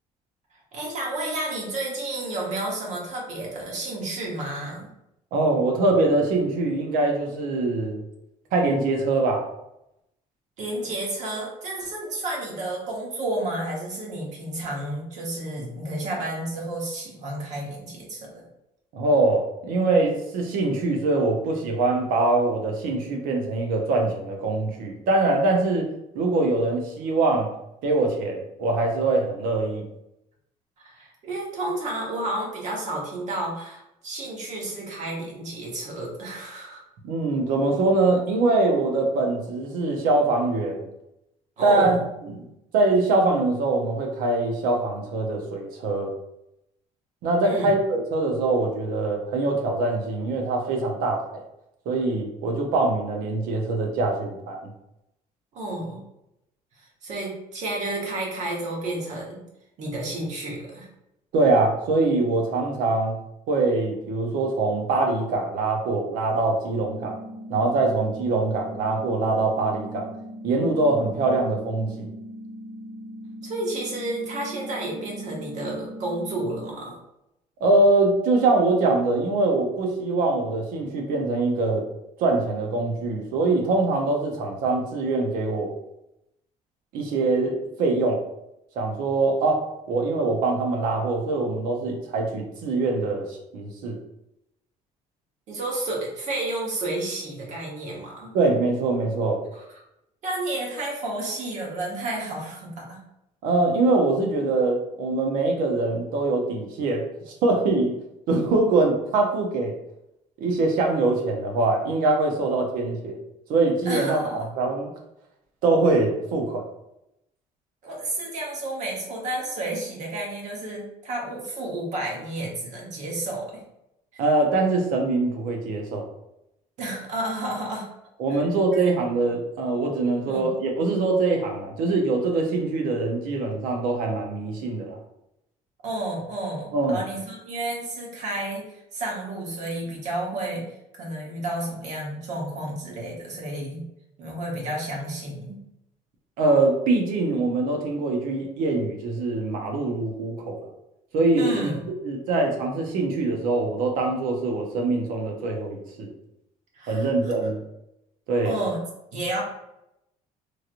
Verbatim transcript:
哎，想问一下，你最近有没有什么特别的兴趣吗？哦，我特别的兴趣应该就是开连接车吧。连结车，这个是算你的工作吗？还是是你平常就是你可能下班之后喜欢开连结车的？然后因为是兴趣，所以我不喜欢把我的兴趣变成一个赚钱的工具。当然，但是如果有人希望给我钱，我还是会很乐意。因为通常我好像比较少听到兴趣是开连结车的。嗯，怎么说呢？因为我的本职是消防员，但哦嗯在消防员的时候，我们会开消防车的水车。那在开嗯，水车的时候，我觉得很有挑战性，因为它非常大台，所以我就报名了连接车的驾训班。哦，所以现在就是开一开之后变成你的兴趣了。对啊，所以我常常会，比如说从巴黎港拉货拉到基隆港，然后再从基隆港拉货拉到巴黎港，沿路都有很漂亮的风景。所以其实它现在也变成你的工作了吗？呃，就像我讲的，因为我不希望我的兴趣变成一个赚钱的工具，所以通常都是厂商自愿给我一些费用，想说啊，我因为我帮他们拉货，所以我们都是采取自愿的形式。你说水费用水洗的概念吗？对，没错没错。那你也太佛系了，人太好了吧？呃，因为我是觉得我们每一个人都有底线，所以如果他不给一些香油钱的话，应该会受到天谴，所以基本上厂商都会付款。我是这样说没错，但水洗的概念就是他五付五百，你也只能接受哎。呃，但是神明不会接受。啊，我们做这一行的，呃，我只能说，嗯，也不是说这一行啊，就是有这个兴趣的人，基本上都还蛮迷信的啦。哦哦，好，你嗯，说因为是开上路，所以比较会可能遇到什么样的状况之类的，所以你们会比较相信。呃，毕竟我们都听过一句谚语，就是“马路如虎口”了，所以我每嗯。次在尝试兴趣的时候，我都当做是我生命中的最后一次，很认真。对。哦，也要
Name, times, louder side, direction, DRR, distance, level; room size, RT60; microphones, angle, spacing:
voice 1, 0.7-4.9 10.6-18.4 30.8-36.8 41.6-41.9 47.4-47.7 55.5-56.0 56.8-59.4 59.8-60.9 73.4-77.0 95.5-98.3 99.6-99.7 100.2-103.0 113.8-114.4 117.8-123.6 124.1-124.2 126.8-127.9 128.3-128.4 128.7-128.8 130.2-130.6 135.8-140.6 140.9-143.8 144.2-145.6 151.4-151.8 156.7-157.3 158.4-158.8 159.1-159.4, right 1 dB, 60° right, -2 dB, 1.0 m, -31 dB
voice 2, 5.3-8.0 8.5-9.5 18.9-25.9 26.1-27.5 27.8-29.9 37.0-40.9 41.6-42.5 42.7-46.1 47.2-51.4 51.9-54.6 61.3-63.2 63.5-67.1 67.5-70.1 70.4-72.1 77.6-81.8 82.2-85.7 86.9-87.5 87.8-88.2 88.8-94.0 98.3-99.4 103.4-108.0 108.3-109.7 110.4-113.2 113.5-114.9 115.6-116.6 124.2-126.1 128.2-135.0 136.7-137.0 146.4-150.7 151.1-151.7 152.0-156.1 156.9-157.6 158.3-158.5, right 2 dB, 80° right, 2 dB, 0.8 m, -23 dB
sound 1, 66.7-76.7, equal, 25° left, 0.8 m, -40 dB
3.2 x 2.8 x 2.5 m, 0.84 s
cardioid pair, 130°, 14 cm